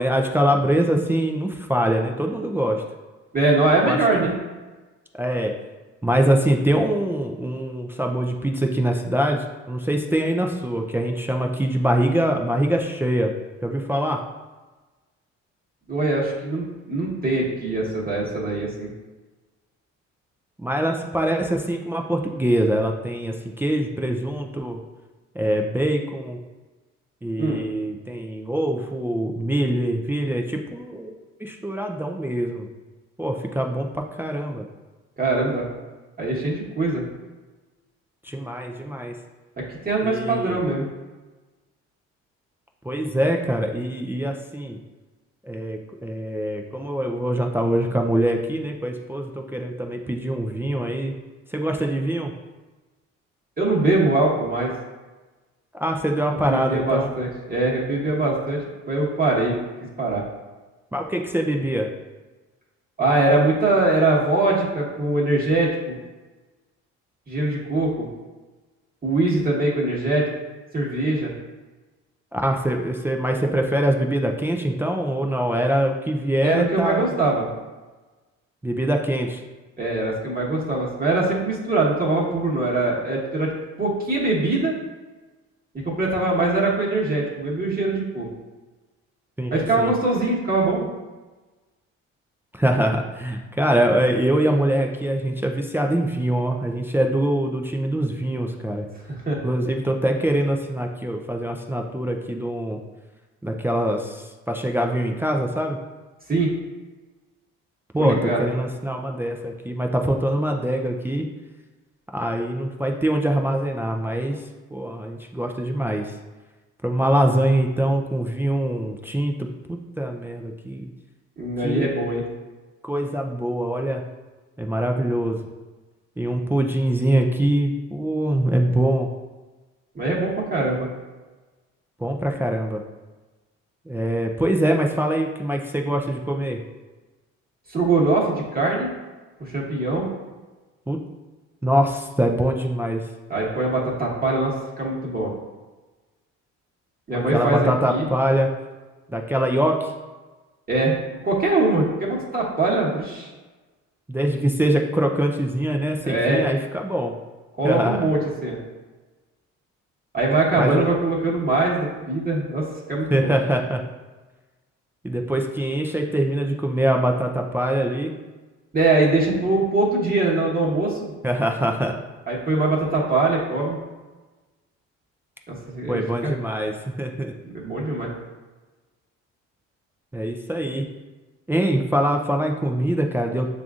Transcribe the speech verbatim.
A de calabresa, assim, não falha, né? Todo mundo gosta. É, não é Eu acho melhor, que né? é. Mas assim, tem um, um sabor de pizza aqui na cidade, eu não sei se tem aí na sua, que a gente chama aqui de barriga, barriga cheia. Já ouviu falar? Ué, acho que não, não tem aqui essa, da- essa daí, assim. Mas ela se parece assim com uma portuguesa. Ela tem assim queijo, presunto, é, bacon Hum. e tem ovo, milho, ervilha, é tipo um misturadão mesmo. Pô, fica bom pra caramba. Caramba, aí é cheio de coisa. Demais, demais. Aqui tem a mais padrão E mesmo. pois é, cara, e, e assim, é, é, como eu vou jantar hoje com a mulher aqui, né, com a esposa, tô querendo também pedir um vinho aí. Você gosta de vinho? Eu não bebo álcool mais. Ah, você deu uma Eu parada bebia então. bastante. É, eu bebia bastante, depois eu parei, quis parar. Mas o que que você bebia? Ah, era muita, era vodka com energético, gelo de coco, uísque também com energético, cerveja. Ah, você, você, mas você prefere as bebidas quentes então? Ou não? Era o que Era o que vier, eu mais tá gostava. bebida quente. É, era as que eu mais gostava, assim. Mas era sempre misturado, não tomava puro, não. Era, era, era pouquinha bebida e completava mais, era com energético, bebia o gelo de coco. Aí Sim, ficava sim. gostosinho, ficava bom. Cara, eu e a mulher aqui, a gente é viciado em vinho, ó. A gente é do, do time dos vinhos, cara. Inclusive, tô até querendo assinar aqui, ó, fazer uma assinatura aqui do, daquelas pra chegar vinho em casa, sabe? Sim, tô Pô, tô querendo ligado. assinar uma dessa aqui, mas tá faltando uma adega aqui. Aí não vai ter onde armazenar, mas, pô, a gente gosta demais. Pra uma lasanha, então, com vinho tinto, puta merda, que, Aí é que bom, hein? coisa boa, olha, é maravilhoso. E um pudinzinho aqui, pô, é bom, Mas é bom pra caramba. bom pra caramba. É, pois é, mas fala aí o que mais que você gosta de comer. Estrogonofe de carne, com champignon. Put- Nossa, é bom demais. Aí põe a batata palha, nossa, fica muito bom. Minha mãe Aquela faz batata aqui. palha, daquela nhoque, É, qualquer uma, qualquer batata palha, vixi, desde que seja crocantezinha, né, sequinha, aí é, fica bom. coloca um monte assim. Aí vai Mas acabando, vai o- colocando mais na comida. Nossa, fica muito bom. e depois que enche, aí termina de comer a batata palha ali. É, aí deixa pro, pro outro dia, né, no, no almoço. Aí põe mais batata palha, come. Nossa, Foi bom fica, demais. fica bom demais. É isso aí. Hein, falar, falar em comida, cara, deu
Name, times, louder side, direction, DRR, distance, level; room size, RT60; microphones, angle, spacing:
voice 1, 0.0-2.8 3.9-4.3 5.2-5.5 6.0-13.3 13.6-14.2 20.6-24.8 25.4-26.4 27.2-31.1 31.4-32.7 33.2-34.7 38.2-39.2 40.0-40.6 42.8-44.8 45.4-51.1 51.5-52.3 55.8-57.1 60.9-61.9 72.3-77.1 78.6-79.4 89.4-89.9 92.5-98.9 99.4-102.8 103.4-105.8 107.9-111.3 112.1-114.4 114.7-116.1 116.8-120.9 121.6-121.9 122.8-124.0 124.6-125.4 126.2-129.1 132.0-132.8 133.9-136.6 140.9-141.0 141.6-143.0 147.1-148.5 149.1-149.9 154.1-157.1 157.6-158.1 160.6-160.8 163.1-163.8 165.0-168.1 171.2-171.9 175.9-177.3 180.1-180.8 181.5-183.5, right 1 dB, 5° right, 2 dB, 0.4 m, -23 dB
voice 2, 3.3-4.3 15.9-18.9 27.4-27.6 35.2-35.7 36.2-37.0 39.8-40.9 53.6-54.7 56.5-59.5 60.0-60.2 63.0-65.9 67.3-68.1 69.0-70.3 70.7-71.3 76.4-77.5 79.8-83.5 83.8-84.8 85.7-88.3 89.5-90.8 99.1-99.4 106.3-106.5 108.0-108.5 121.4-122.2 129.9-130.9 137.7-138.9 139.4-140.1 143.3-145.3 147.1-148.1 150.7-150.9 151.2-153.3 156.0-156.4 157.6-158.6 160.1-163.3 168.7-171.1 172.3-173.8 175.5-176.3 177.5-178.1, right 2 dB, 30° right, -4 dB, 1.2 m, -22 dB
6.8 x 2.5 x 2.4 m, 1.2 s
supercardioid pair, 70°, 31 cm